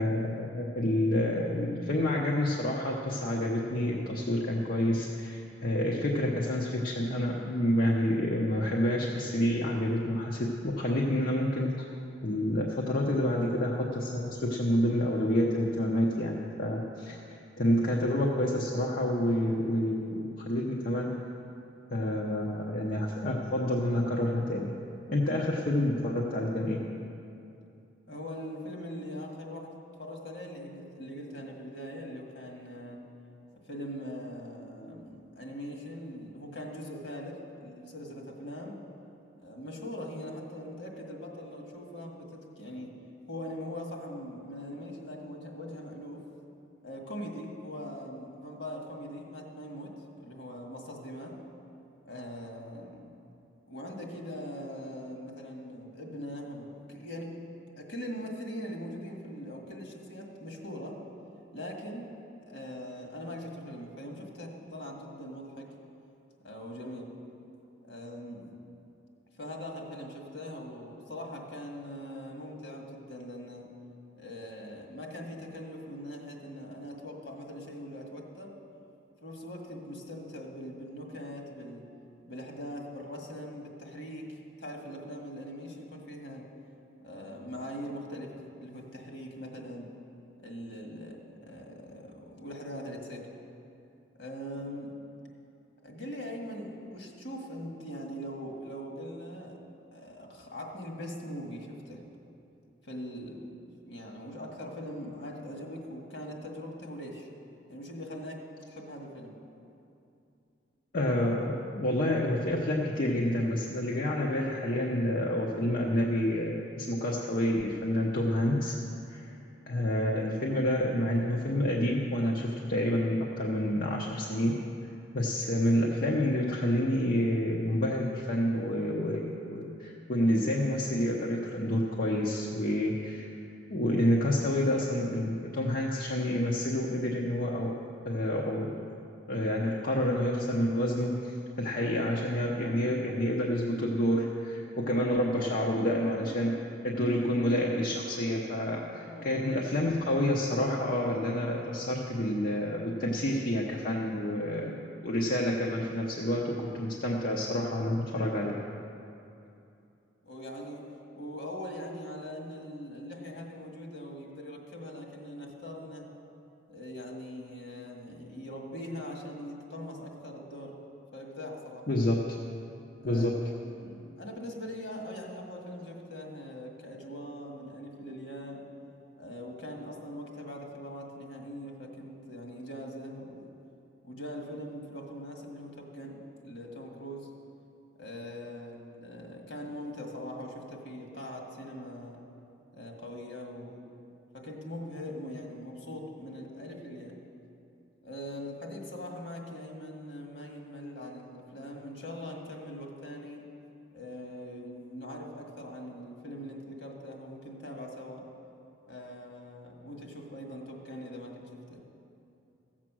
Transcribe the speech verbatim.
ال الفيلم عجبني الصراحة، القصة عجبتني، التصوير كان كويس، آآ الفكرة كscience fiction أنا م يعني ما باحبهاش، بس دي عجبتني وحسيت وخلّتني إن أنا ممكن الفترات اللي بعد كده أحُط الscience fiction من ضمن أولوياتي واهتماماتي يعني، فكانت كانت تجربة كويسة الصراحة و و وخلّتني كمان آآ يعني أف أفضّل إن أنا أكررها تاني. أنت آخر فيلم اتفرّجت عليه كان إيه؟ هو الفيلم اللي آخر وقت اتفرجت عليه اللي قلت اللي قلته أنا بالبداية اللي هو كان آه، فيلم أنيميشن. هو كان جزء ثالث لسلسلة أفلام آه، مشهورة هي. أنا حتى متأكد البطل لو تشوفه بتتك يعني. هو يعني هو صح من الأنيميشن لكن وجه وجهه مألوف. آه، كوميدي. هو فامباير كوميدي ما ما يموت اللي هو مصاص دماء. آه، وعنده كذا مثلا ابنه وك- يعني كل الممثلين اللي موجودين في ال- او كل الشخصيات مشهورة. لكن آه انا ما قد شفت الفيلم، فيوم شفته طلع جدا مضحك آه وجميل. آم، فهذا اخر فيلم شفته، وصراحة كان آه ممتع جدا لانه آه ما كان في تكلف من ناحية ان انا اتوقع مثلا شيء ولا اتوتر. في نفس الوقت كنت مستمتع بال- بالنكت بال بالأحداث بالرسم بالتحريك. تعرف الأفلام الأنيميشن يكون فيها آه، معايير مختلفة اللي هو التحريك مثلا ال ال آه، والأحداث اللي تصير. آم، قل لي يا أيمن وش تشوف أنت يعني لو لو قلنا آه، خ- عطني البيست موفي شفته في ال يعني وش أكثر فيلم عج- عجبك وكانت تجربته وليش؟ يعني وش اللي خلاك تحب هذا الفيلم؟ آآ والله هو في أفلام كتير جدًا، بس اللي جاي على بالي حاليًا آه، هو فيلم أجنبي آه، اسمه Castaway للفنان توم هانكس. آآ الفيلم ده مع إن هو فيلم قديم وأنا شُفته تقريبًا من أكتر من عشر سنين، بس من الأفلام اللي بتخلّيني منبهر بالفن و و و وإن إزاي الممثل يقدر يتقن دور كويس و ولأن Castaway ده أصلًا ال توم هانكس عشان يمثّله قدر إن هو أو آآ أو آآ يعني قرر إنه يخسر من وزنه في الحقيقة عشان ي يعني ي يعني يقدر يضبط الدور، وكمان ربّى شعره ودقنه علشان الدور يكون ملائم للشخصية، فكانت من الأفلام القوية الصراحة آه، اللي أنا اتأثّرت بال بالتمثيل فيها كفن و ورسالة كمان في نفس الوقت، وكنت مستمتع الصراحة وأنا باتفرّج عليه. ويعني وأول يعني على أن اللحية هذه موجودة ويقدر يركبها، لكن نختار أنه يعني يربيها عشان يتقمص أكثر الدور. فإبداع صراحة. بالضبط، بالضبط. أم، أنا بالنسبة لي يعني أفضل فيلم شفته أه، كأجواء من ألف إلى الياء. أه، وكان أصلا وقتها بعد اختبارات نهائية، فكنت يعني إجازة و- وجاء الفيلم في الوقت المناسب اللي هو توب جن لتوم كروز. أه، أه، كان ممتع صراحة، وشفته في قاعة سينما أه، قوية و... فكنت مبهر م- يعني مبسوط من الألف للياء. أه، الحديث صراحة معك يا أيمن ما ينمل عن الأفلام. إن شاء الله نكمل وقت ثاني أه، نعرف أكثر عن الفيلم اللي أنت ذكرته وممكن نتابع سوا. أه، وأنت تشوف أيضا توب جان إذا ما قد شفته.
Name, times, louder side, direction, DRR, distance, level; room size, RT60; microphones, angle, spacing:
voice 1, 0.0-11.7 12.2-17.2 17.6-21.1 21.9-24.7 25.1-26.8 110.9-118.8 119.1-119.3 119.7-124.6 125.1-133.3 133.7-137.7 138.0-138.7 139.3-146.5 146.8-154.7 155.0-158.5 171.9-172.1 173.0-173.3, left 1 dB, 50° left, -2 dB, 0.9 m, -28 dB
voice 2, 28.1-29.7 30.0-33.0 33.7-38.8 39.4-43.0 43.3-46.2 46.8-51.4 52.1-53.1 53.7-57.3 57.8-61.0 61.5-62.1 62.5-65.7 66.4-67.1 67.8-68.5 69.4-73.7 74.2-78.5 79.2-81.8 82.3-86.5 87.0-89.9 90.4-93.3 94.1-94.9 95.8-99.6 99.9-102.0 102.8-103.5 103.8-107.3 107.7-109.4 142.5-143.1 149.0-149.3 154.5-154.8 160.2-160.9 161.2-166.1 166.7-170.7 171.1-171.9 173.0-173.3 173.6-178.6 179.2-183.5 184.0-187.3 188.0-192.2 192.7-193.8 194.3-197.2 198.0-203.5 203.9-208.3 208.9-211.8, equal, 70° left, 1 dB, 1.8 m, -41 dB
15.0 x 7.5 x 6.1 m, 2.7 s
head